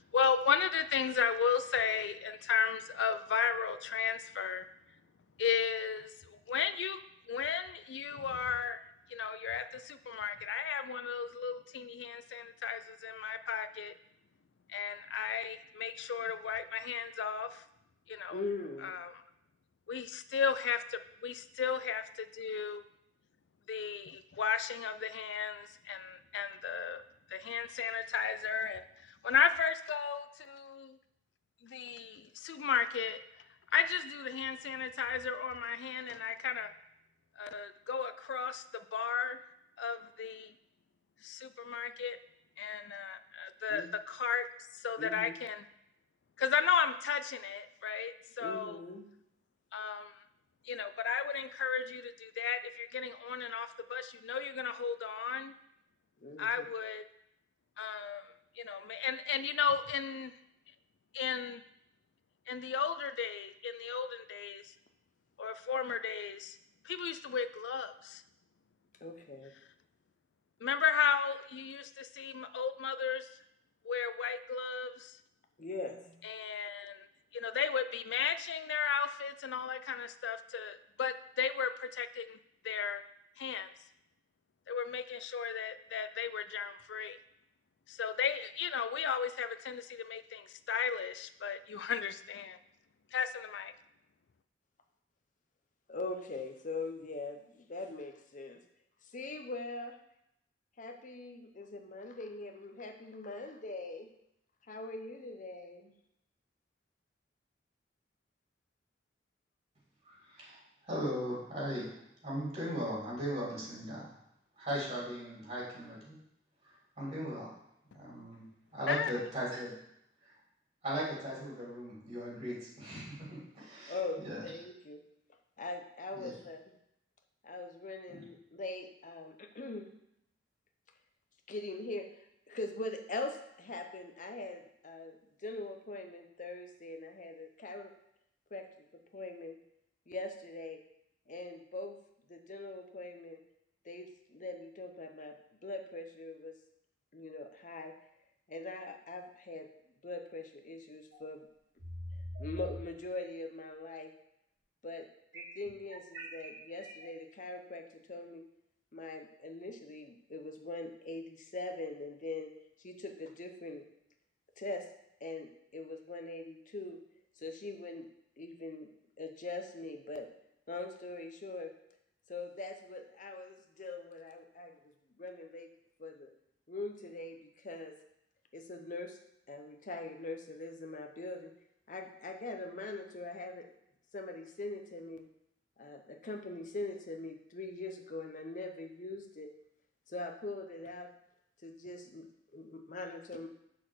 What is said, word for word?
Well, one of the things I will say in terms of viral transfer is when you when you are, you know, you're at the supermarket. I have one of those little teeny hand sanitizers in my pocket, and I make sure to wipe my hands off. You know, mm. um, we still have to we still have to do the washing of the hands and and the the hand sanitizer. And when I first go to the supermarket, I just do the hand sanitizer on my hand, and I kind of uh, go across the bar of the supermarket and uh, the mm-hmm. the cart so that mm-hmm. I can, because I know I'm touching it, right? So, mm-hmm. um, you know, but I would encourage you to do that. If you're getting on and off the bus, you know you're going to hold on. Mm-hmm. I would, um, you know, and and you know, in in in the older days, in the olden days, or former days, people used to wear gloves. Okay. Remember how you used to see old mothers wear white gloves? Yes. And, you know, they would be matching their outfits and all that kind of stuff to, but they were protecting their hands. They were making sure that, that they were germ-free. So they, you know, we always have a tendency to make things stylish, but you understand. Passing the mic. Okay, so yeah, that makes sense. See, well, happy, is it Monday? Happy Monday. How are you today? Hello, hi. I'm doing well. I'm doing well, Mister Linda. Hi, Charlene. Hi, Kimberly. I'm doing well. Um, I like the title. I like the title of the room. You are great. Oh, yeah. Thank you. I I was yeah. uh, I was running late, um, getting here because what else happened? I had a dental appointment Thursday, and I had a chiropractic appointment yesterday, and both the dental appointment, they let me know that my blood pressure was, you know, high, and I I've had blood pressure issues for ma- majority of my life. But the thing is, is that yesterday the chiropractor told me my initially it was one eighty-seven, and then she took a different test and it was one eighty-two. So she wouldn't even adjust me. But long story short, so that's what I was dealing with. I, I was running late for the room today because it's a nurse, a retired nurse that lives in my building. I I got a monitor. I have it. Somebody sent it to me, uh, a company sent it to me three years ago, and I never used it. So I pulled it out to just monitor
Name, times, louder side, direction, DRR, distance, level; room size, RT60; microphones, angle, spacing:
voice 1, 0.0-4.6 5.4-7.0 7.3-8.8 9.1-13.9 14.7-17.6 18.1-18.4 18.8-19.1 19.9-22.8 23.7-27.0 27.3-31.0 31.6-33.2 33.7-36.7 37.4-38.6 38.9-39.4 39.8-40.5 41.2-42.2 42.6-44.5 44.7-45.6 46.4-48.8 49.7-50.1 50.6-55.5 56.4-57.0 57.8-60.3 61.1-61.6 62.5-64.7 65.4-66.6 66.8-68.2 70.6-73.3 73.8-75.2 76.2-77.1 77.3-82.4 82.6-83.0 83.4-83.7 84.7-87.2 87.9-92.6 93.1-93.7 118.9-119.1, left 7 dB, 80° left, 13 dB, 0.4 m, -34 dB
voice 2, 18.3-19.0 43.7-43.9 45.0-45.3 48.4-49.1 56.2-56.7 69.0-69.5 75.6-76.2 95.9-98.6 99.0-100.0 100.8-104.1 104.7-105.9 123.9-125.0 125.6-126.7 127.4-129.9 131.5-132.1 132.5-135.2 135.4-137.9 138.5-138.7 138.9-139.6 140.1-140.8 141.3-142.0 142.3-143.4 143.8-145.4 145.6-146.5 147.1-147.9 148.5-149.7 150.0-151.4 152.4-154.1 154.8-155.1 155.3-158.4 158.9-162.5 162.8-163.8 164.6-164.9 165.2-167.0 167.4-168.1 168.4-168.9 169.2-170.3 170.7-171.7 172.3-174.8 175.2-175.7 176.0-176.3 176.7-178.0 178.5-179.2 179.5-181.5 181.9-183.7 184.1-185.3 185.8-189.5 190.1-191.1 191.6-193.5, left 2 dB, 45° left, 5 dB, 0.8 m, -42 dB
voice 3, 110.0-110.6 110.8-111.9 112.2-114.1 114.6-116.2 116.6-117.5 117.9-118.4 118.7-119.7 120.8-124.5 126.1-126.3 128.1-128.2, equal, 40° right, -6 dB, 3.1 m, -38 dB
sound 1, 151.1-151.2 151.8-152.8 155.3-157.0, equal, 80° right, 2.3 m, -42 dB
6.0 x 4.3 x 6.3 m, 0.78 s
head